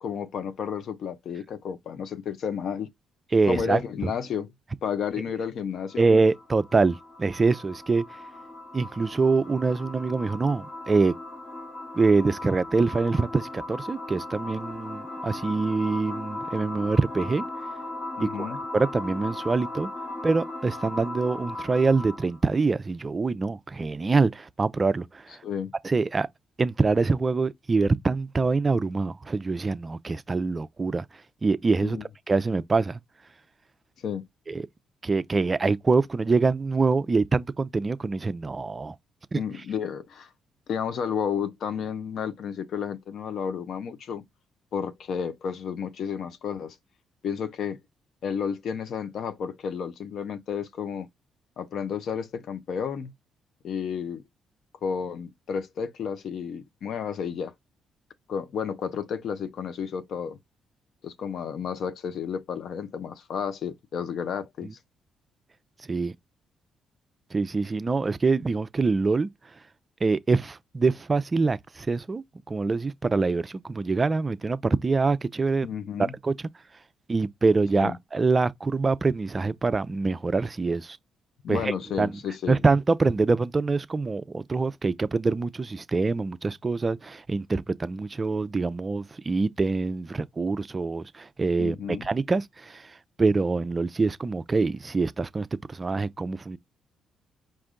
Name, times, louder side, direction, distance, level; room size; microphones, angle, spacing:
voice 1, 0.0-2.9 3.4-4.5 4.8-6.1 18.2-18.6 25.4-25.7 31.8-32.0 34.0-34.2 39.3-40.3 40.7-44.2 44.7-46.8 47.2-47.8 48.2-51.1 51.6-53.1 53.6-54.2 54.8-57.5 58.3-60.4 61.0-64.8 75.6-76.1 77.8-78.0 81.4-82.6 91.6-92.1, left 7 dB, 65° left, 0.7 m, -32 dB
voice 2, 3.3-3.8 6.0-8.0 8.7-11.1 11.9-17.4 18.2-19.9 20.2-25.4 25.8-26.3 26.6-31.1 31.4-32.0 32.3-33.0 34.5-34.6 35.0-38.9 39.3-39.4 64.6-64.7 65.9-66.1 67.3-69.3 70.0-75.7 76.2-76.3 77.1-81.0 81.5-82.1 82.5-96.6, right 4 dB, 30° right, 0.4 m, -25 dB
sound 1, 5.7-22.4, left 2 dB, 30° left, 1.4 m, -38 dB
5.0 x 2.6 x 3.7 m
cardioid pair, 90°, 0 cm